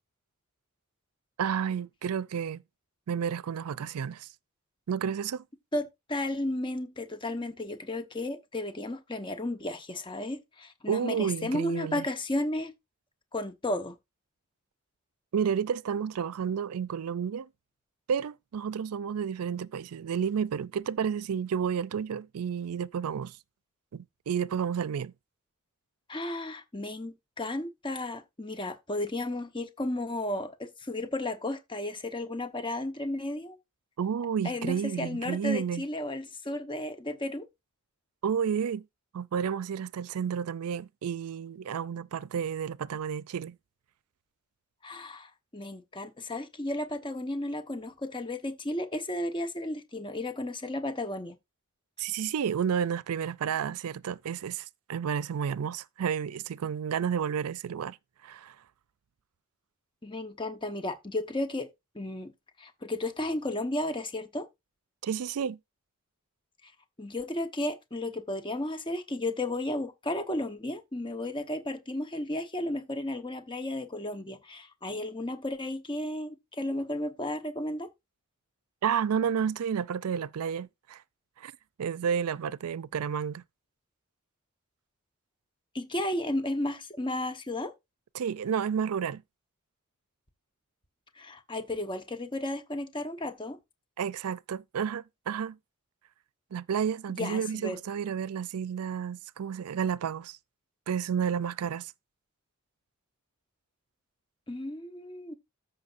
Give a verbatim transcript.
Ay, creo que me merezco unas vacaciones. ¿No crees eso? Totalmente, totalmente. Yo creo que deberíamos planear un viaje, ¿sabes? Nos Uy, merecemos unas increíble. vacaciones con todo. Mira, ahorita estamos trabajando en Colombia, pero nosotros somos de diferentes países, de Lima y Perú. ¿Qué te parece si yo voy al tuyo y después vamos, y después vamos al mío? ¡Ah! Me encanta. Mira, podríamos ir como eh, subir por la costa y hacer alguna parada entre medio. Uy, Eh, no sé si increíble, al norte de increíble. Chile o al sur de, de Perú. Uy, uy, uy. O podríamos ir hasta el centro también y a una parte de la Patagonia de Chile. Me encanta. ¿Sabes que yo la Patagonia no la conozco? Tal vez de Chile. Ese debería ser el destino, ir a conocer la Patagonia. Sí, sí, sí, una de las primeras paradas, ¿cierto? Es, es, me parece muy hermoso. A mí estoy con ganas de volver a ese lugar. Me encanta. Mira, yo creo que... mm, porque tú estás en Colombia ahora, ¿cierto? Sí, sí, sí. Yo creo que lo que podríamos hacer es que yo te voy a buscar a Colombia, me voy de acá y partimos el viaje a lo mejor en alguna playa de Colombia. ¿Hay alguna por ahí que, que a lo mejor me puedas recomendar? Ah, no, no, no, estoy en la parte de la playa. Estoy en la parte de Bucaramanga. ¿Y qué hay? ¿Es, es más, más ciudad? Sí, no, es más rural. Ay, pero igual que rico ir a desconectar un rato. Exacto. Ajá, ajá. Las playas, aunque sí Ya, me hubiese súper. gustado ir a ver las islas, ¿cómo se llama? Galápagos. Es una de las más caras. Mm,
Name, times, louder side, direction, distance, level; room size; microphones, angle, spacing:
voice 1, 1.4-2.6 3.1-4.3 4.9-5.4 10.9-12.0 15.3-17.5 18.1-23.4 23.9-25.1 34.0-35.8 38.2-38.8 39.1-43.6 52.0-58.0 58.2-58.5 65.0-65.6 78.8-81.0 81.4-81.5 81.8-83.4 88.1-89.2 94.0-95.6 96.5-100.4 100.9-101.9, right 7 dB, 90° right, 0.4 m, -31 dB
voice 2, 5.7-12.7 13.3-14.0 26.1-33.6 34.4-37.5 44.8-51.4 60.0-62.3 62.6-64.5 67.0-77.9 85.7-87.7 91.2-93.6 97.1-97.8 104.5-105.3, left 1 dB, 20° left, 1.1 m, -33 dB
13.5 x 5.5 x 2.6 m
head